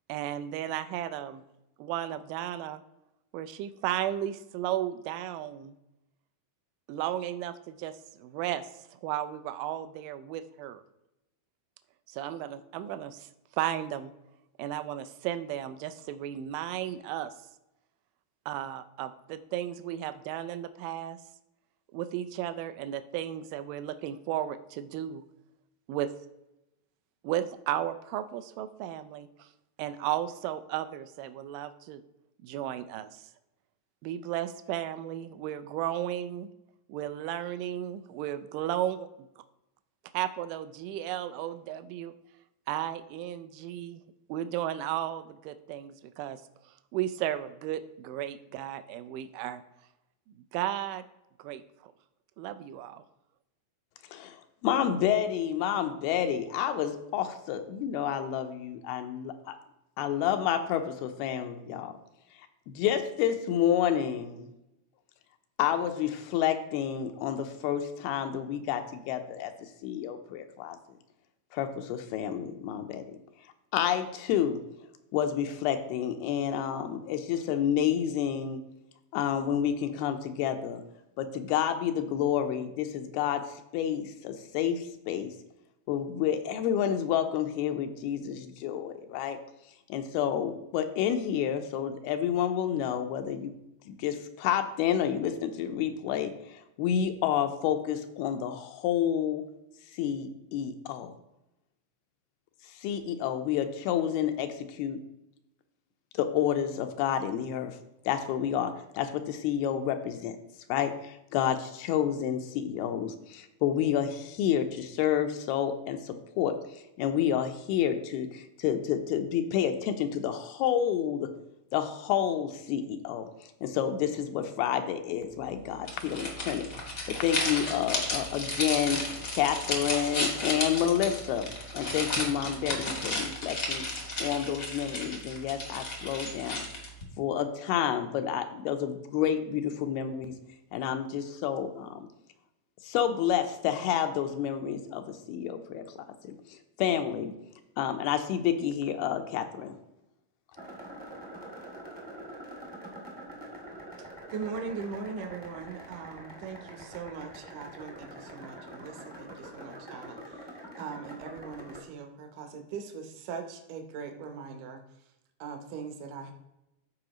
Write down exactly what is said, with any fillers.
And then I had a one of Donna where she finally slowed down long enough to just rest while we were all there with her. So I'm gonna I'm gonna find them, and I want to send them just to remind us uh, of the things we have done in the past with each other, and the things that we're looking forward to do with with our purposeful family, and also others that would love to join us. Be blessed, family. We're growing, we're learning, we're glow, capital G L O W I N G. We're doing all the good things because we serve a good, great God, and we are God grateful. Love you all. Mom Betty, Mom Betty, I was awesome. You know I love you. I, I love my purposeful family, y'all. Just this morning, I was reflecting on the first time that we got together at the C E O Prayer Closet, Purposeful Family, Mom Betty. I, too, was reflecting, and um, it's just amazing uh, when we can come together. But to God be the glory. This is God's space, a safe space, where, where everyone is welcome here with Jesus' joy, right? And so, but in here, so everyone will know, whether you just popped in or you listen to the replay, we are focused on the whole C E O. C E O, we are chosen to execute the orders of God in the earth. That's what we are. That's what the C E O represents, right? God's chosen C E Os. But we are here to serve, sow, and support. And we are here to, to, to, to be, pay attention to the whole, the whole C E O. And so this is what Friday is, right? God's healing clinic. So thank you uh, uh, again, Catherine and Melissa. And thank you, Mom Betty, for reflecting on those memories. And yes, I slowed down for a time, but I, those are great, beautiful memories. And I'm just so, um, so blessed to have those memories of a C E O Prayer Closet family. Um, and I see Vicki here, uh, Catherine. Good morning, good morning, everyone. Um, thank you so much, Catherine. Thank you so much, Melissa. Thank you so much, Donna, um, and everyone in the C E O Prayer Closet. This was such a great reminder of things that I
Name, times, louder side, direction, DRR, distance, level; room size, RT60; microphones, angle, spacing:
voice 1, 0.1-1.4 1.8-2.8 3.3-5.7 6.9-10.8 12.1-13.3 13.6-14.1 14.6-17.3 18.5-21.2 21.9-25.2 25.9-26.1 27.2-29.5 29.8-32.0 32.4-33.2 34.0-36.5 36.9-39.3 40.1-42.1 42.7-44.0 44.3-46.4 46.9-49.6 50.5-51.0 51.4-51.9 52.4-53.0, right 12 dB, 85° right, 10 dB, 1.9 m, -34 dB
voice 2, 54.6-59.6 60.0-61.9 62.7-64.5 65.6-70.8 71.5-73.0 73.7-74.6 75.1-78.6 79.1-80.8 81.2-83.4 83.7-85.3 85.9-89.4 89.9-93.5 93.9-99.4 100.0-101.1 102.8-105.0 106.1-107.8 108.1-110.4 110.7-116.6 117.0-121.3 121.7-123.3 123.6-126.7 127.1-129.1 129.3-131.5 131.7-133.8 134.2-136.7 137.2-140.4 140.7-142.1 142.8-147.3 147.8-149.8, left 9 dB, 90° left, 7 dB, 2.6 m, -29 dB
sound 1, 125.8-137.0, left 2 dB, 65° left, 0.8 m, -33 dB
sound 2, 150.5-161.8, right 1 dB, 10° right, 0.4 m, -45 dB
voice 3, 154.3-160.2 160.8-164.8 165.4-166.3, right 5 dB, 70° right, 4 dB, 2.3 m, -40 dB
14.0 x 4.9 x 3.0 m, 0.90 s
omnidirectional pair, 4.4 m